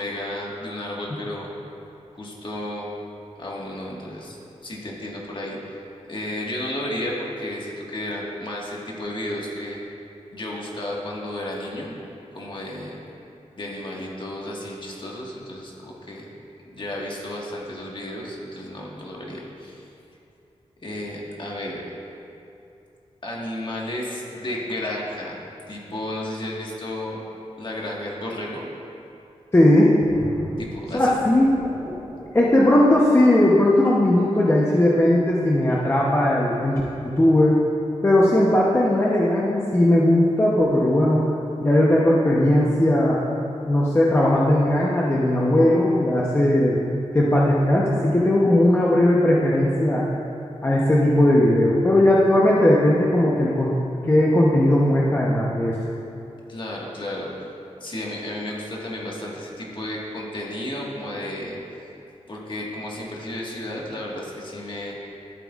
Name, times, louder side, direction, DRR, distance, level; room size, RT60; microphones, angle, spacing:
voice 1, 0.0-1.5 2.1-2.9 3.3-5.8 6.1-9.8 10.3-11.9 12.3-13.0 13.6-16.2 16.7-19.9 20.8-21.8 23.2-25.4 25.7-27.2 27.6-28.7 30.6-31.2 56.5-57.3 57.8-61.6 62.3-64.9, left 1 dB, 45° left, -3 dB, 1.6 m, -32 dB
voice 2, 29.5-29.9 30.9-31.6 32.3-37.6 38.0-41.2 41.6-43.2 43.7-46.8 47.1-50.1 50.6-53.8 54.1-55.8, left 1 dB, 20° left, -5 dB, 0.8 m, -18 dB
sound 1, 30.0-33.6 34.0-34.2, right 1 dB, 30° right, 1.5 m, -38 dB
12.5 x 8.3 x 2.4 m, 2.7 s
wide cardioid pair, 95°, 12 cm